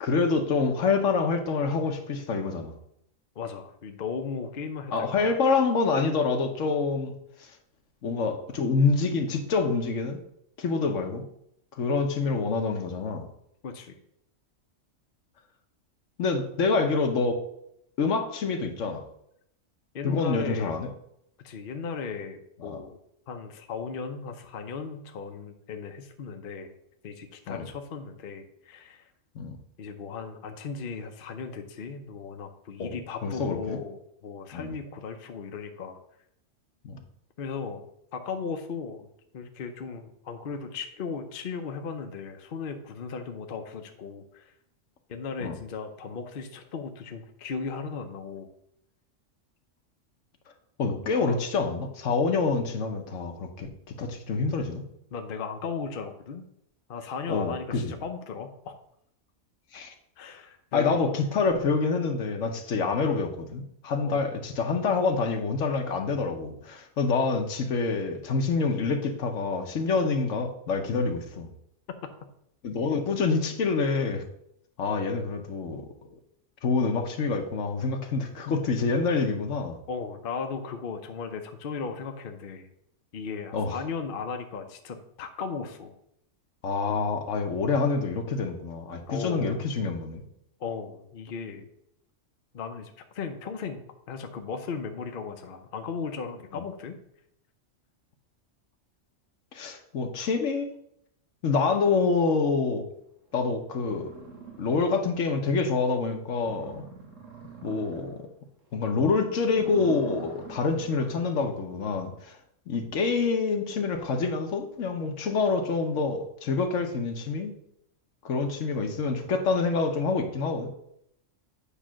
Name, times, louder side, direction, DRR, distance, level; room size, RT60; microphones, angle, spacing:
voice 1, 0.0-2.7 4.9-7.1 7.4-7.5 8.0-10.2 10.6-11.3 11.7-13.3 16.2-17.4 18.0-19.0 20.0-20.9 22.6-22.8 27.5-27.7 29.3-29.6 32.8-33.8 34.5-34.7 36.8-37.0 45.4-45.5 50.8-54.9 57.3-57.9 59.7-59.9 60.7-71.5 72.6-74.2 74.8-75.8 76.6-79.8 83.5-83.8 86.6-90.3 96.5-96.6 99.5-100.7 101.4-102.9 103.3-104.1 104.6-106.9 107.6-108.3 108.7-112.4 112.7-117.5 118.2-120.7, left 4 dB, 75° left, 5 dB, 1.2 m, -27 dB
voice 2, 3.4-5.3 13.6-13.9 19.9-20.7 21.4-23.0 23.3-26.7 27.0-29.1 29.8-36.0 37.4-37.8 38.1-39.1 39.3-44.5 45.1-48.5 50.9-51.4 55.1-56.5 56.9-58.8 60.2-61.0 64.0-64.3 71.9-72.1 79.9-82.7 83.1-85.9 89.1-89.6 90.6-91.7 92.5-97.0, left 5 dB, 50° left, 5 dB, 0.9 m, -36 dB
sound 1, 103.3-103.4 103.8-105.2 105.6-105.7 106.0-106.1 106.4-108.3 108.6-108.9 109.4-111.4, right 5 dB, 75° right, 1.9 m, -45 dB
8.3 x 3.3 x 6.2 m, 0.75 s
omnidirectional pair, 1.3 m